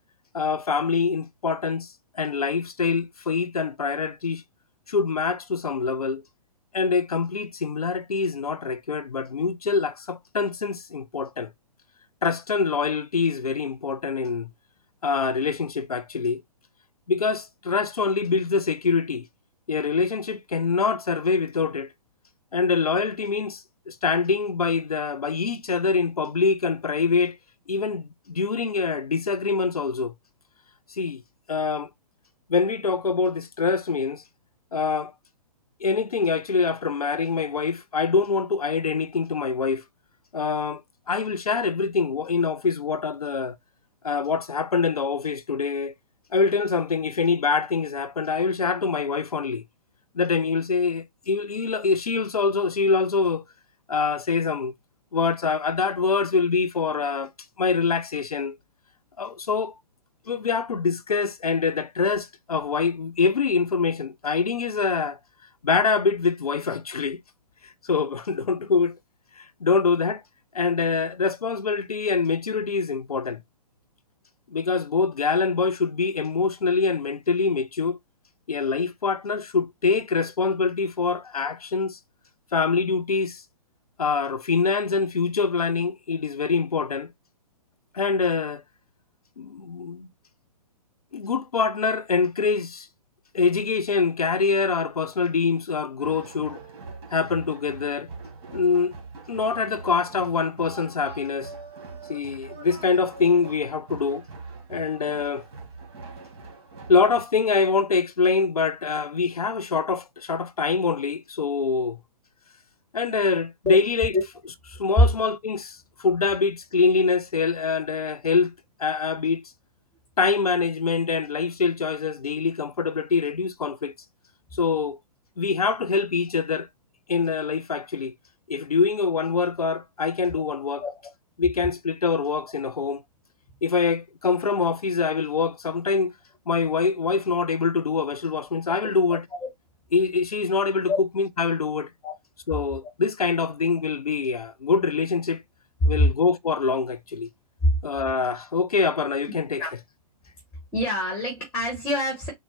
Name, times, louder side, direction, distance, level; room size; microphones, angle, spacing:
voice 1, 0.3-4.4 4.9-6.2 6.7-11.5 12.2-14.5 15.0-16.4 17.1-19.3 19.7-21.9 22.5-27.4 27.7-30.1 31.0-31.2 31.5-31.9 32.5-34.2 34.7-35.1 35.8-39.8 40.3-40.8 41.1-43.6 44.0-45.9 46.3-49.6 50.2-53.4 53.9-54.7 55.1-57.3 57.6-58.6 59.2-59.7 60.3-65.2 65.6-67.2 67.6-69.0 69.4-70.2 70.5-73.4 74.5-78.0 78.5-82.0 82.5-83.4 84.0-87.1 87.9-88.6 89.4-90.1 91.1-92.9 93.3-96.6 97.1-98.1 98.5-98.9 99.3-101.5 102.1-104.2 104.7-105.4 106.9-112.0 112.9-114.1 114.8-118.5 118.8-119.5 120.2-123.9 124.5-125.0 125.4-126.7 127.1-128.1 128.5-130.8 131.4-133.0 133.6-136.1 136.5-139.2 139.9-141.9 142.5-145.4 145.9-147.3 147.8-149.6, left 5 dB, 70° left, 0.5 m, -24 dB
sound 1, 96.0-107.2, right 3 dB, 40° right, 1.6 m, -42 dB
voice 2, 139.1-139.5 140.9-141.0 142.0-142.1 142.8-142.9 145.8-145.9 147.6-147.7 149.6-149.7 150.7-152.3, left 1 dB, 10° left, 1.3 m, -26 dB
4.3 x 2.0 x 3.2 m
figure-of-eight pair, 120°, 20 cm